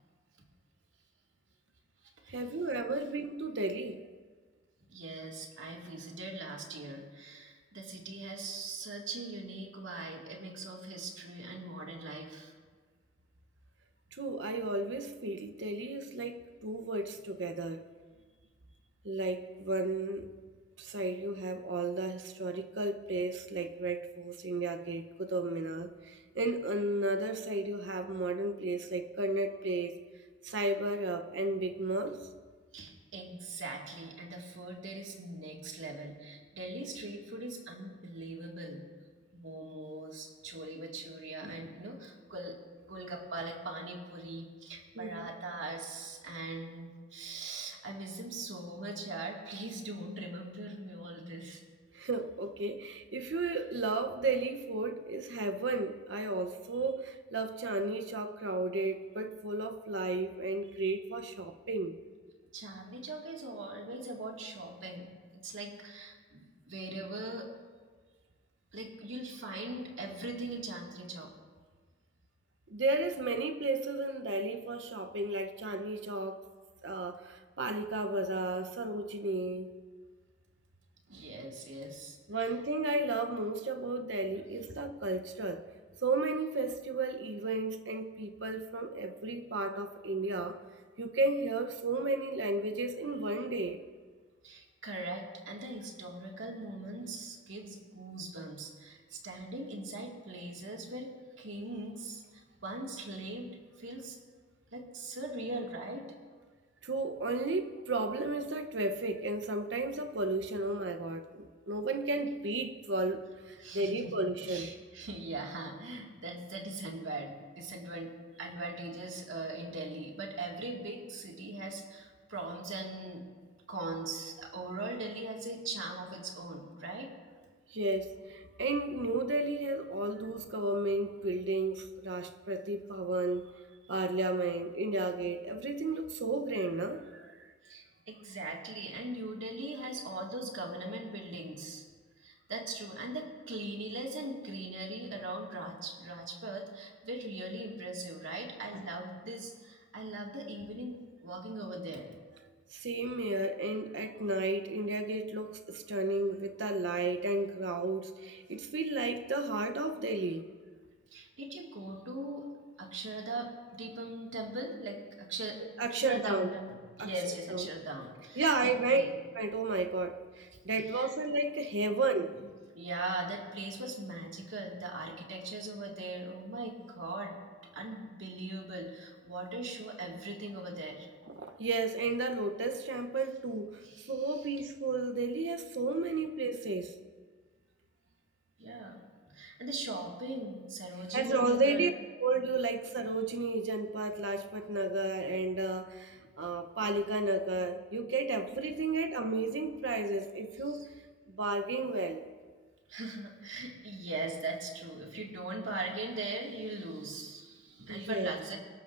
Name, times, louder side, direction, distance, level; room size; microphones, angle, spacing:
voice 1, 2.3-4.0 14.2-17.8 19.0-20.2 20.8-29.9 30.4-32.3 45.0-45.3 51.9-62.0 72.7-76.4 76.8-79.7 82.3-85.6 86.0-90.6 91.0-93.8 106.8-113.2 113.7-114.7 127.7-133.5 133.9-137.3 148.7-148.8 152.7-160.5 165.8-166.5 167.0-167.1 167.5-167.7 168.4-169.1 169.3-172.3 181.3-183.8 184.1-186.9 191.1-191.9 192.2-200.8 201.3-202.2 207.9-208.4, right 2 dB, 65° right, 0.8 m, -33 dB
voice 2, 4.9-12.5 32.7-38.8 39.3-42.6 42.9-51.6 62.5-67.5 68.7-71.3 81.1-82.2 94.4-104.2 104.7-106.1 113.6-118.1 118.4-123.2 123.7-127.1 137.6-141.8 142.2-152.1 161.1-162.5 162.8-165.6 165.9-169.1 170.9-171.1 171.9-172.0 172.4-172.5 172.7-177.4 177.7-181.1 183.8-184.5 188.6-189.0 189.3-191.9 196.2-196.3 198.5-198.6 200.7-200.8 202.9-208.6, right 2 dB, 80° right, 2.1 m, -41 dB
24.5 x 12.5 x 2.6 m
head